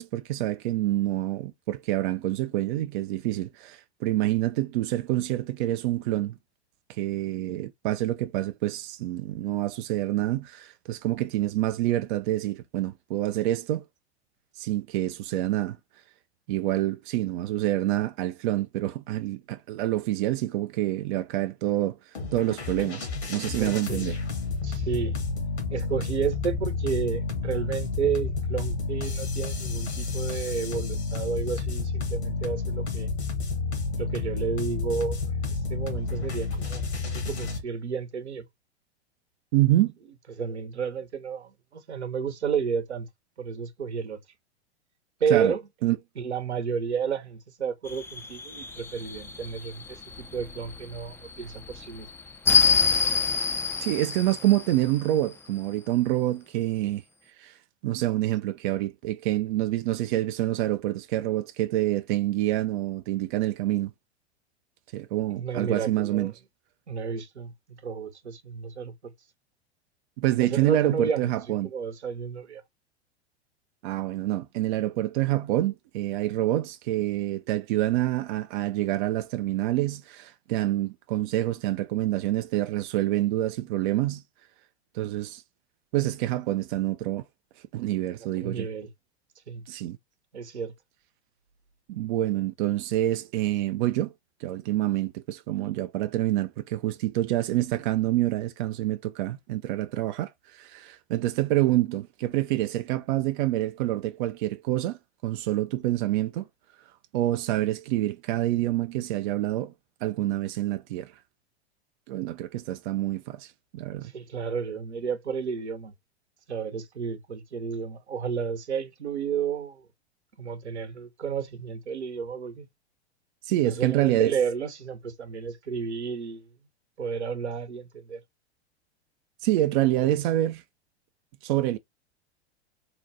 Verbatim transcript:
porque sabe que no, porque habrán consecuencias y que es difícil. Pero imagínate tú ser consciente que eres un clon, que pase lo que pase, pues no va a suceder nada. Entonces como que tienes más libertad de decir, bueno, puedo hacer esto sin que suceda nada. Igual sí, no va a suceder nada al clon, pero al, al- al oficial sí como que le va a caer todo, todos los problemas. No sé si me hago entender. Sí, escogí este porque realmente el clon que no tiene ningún tipo de voluntad o algo así, simplemente hace lo que, lo que yo le digo. En este momento sería como, como un sirviente mío. Ujú. Y pues a mí realmente no, no sé, no me gusta la idea tanto, por eso escogí el otro. Claro. Pero mm, la mayoría de la gente está de acuerdo contigo y preferirían tener ese tipo de clon que no, no piensa por sí mismo. sí, es que es más como tener un robot, como ahorita un robot que, no sé, un ejemplo que ahorita, eh, que no, has vis- no sé si has visto en los aeropuertos que hay robots que te, te guían o te indican el camino. Sí, como No, algo así mira que más o no, menos. no he visto robots así en los aeropuertos. Pues de hecho Hace en el rato no aeropuerto de viajo, hace Japón, como dos años no viajo. ah bueno, no, en el aeropuerto de Japón eh, hay robots que te ayudan a, a- a llegar a las terminales, te dan consejos, te dan recomendaciones, te resuelven dudas y problemas. Entonces, pues es que Japón está en otro universo, Otro digo yo. nivel, sí, Sí. es cierto. Bueno, entonces eh, voy yo. Ya últimamente, pues como ya para terminar, porque justito ya se me está acabando mi hora de descanso y me toca entrar a trabajar. Entonces te pregunto, ¿qué prefieres? ¿Ser capaz de cambiar el color de cualquier cosa con solo tu pensamiento o saber escribir cada idioma que se haya hablado alguna vez en la Tierra? Bueno, creo que esta está muy fácil, la verdad. Sí, claro, yo me iría por el idioma, saber escribir cualquier idioma. Ojalá sea incluido como tener conocimiento del idioma, porque Sí, no es que en realidad solamente es, leerlo, sino pues también escribir y poder hablar y entender. sí, en realidad es saber sobre el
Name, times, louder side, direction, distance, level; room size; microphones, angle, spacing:
voice 1, 0.0-6.4 6.9-13.8 14.6-15.8 16.5-22.0 22.3-24.2 39.5-39.9 45.3-45.5 45.8-46.0 53.8-57.0 57.4-57.6 57.8-63.9 64.9-66.3 70.2-71.7 73.8-84.2 84.9-85.4 85.9-87.2 87.7-88.7 89.7-90.0 91.9-94.1 94.4-105.0 105.2-106.5 107.1-109.7 110.0-111.1 112.1-113.5 113.7-114.1 123.4-124.3 129.4-130.6 131.4-131.8, right 15 dB, 45° right, 0.5 m, -27 dB
sound 1, 22.2-37.6, left 4 dB, 75° left, 1.6 m, -30 dB
voice 2, 23.6-24.1 24.6-25.2 25.7-33.1 34.0-35.2 35.5-38.4 40.3-43.1 43.4-44.2 45.2-45.6 46.2-52.1 65.4-66.3 66.9-69.1 70.4-72.6 88.4-88.9 89.5-89.6 90.3-90.7 114.0-115.9 116.5-119.8 120.4-122.7 123.6-126.5 127.0-128.2 130.1-130.2, right 6 dB, 85° right, 0.9 m, -31 dB
sound 2, 47.8-55.3, left 5 dB, 5° left, 0.4 m, -27 dB
3.9 x 2.2 x 4.2 m
figure-of-eight pair, 100°, 33 cm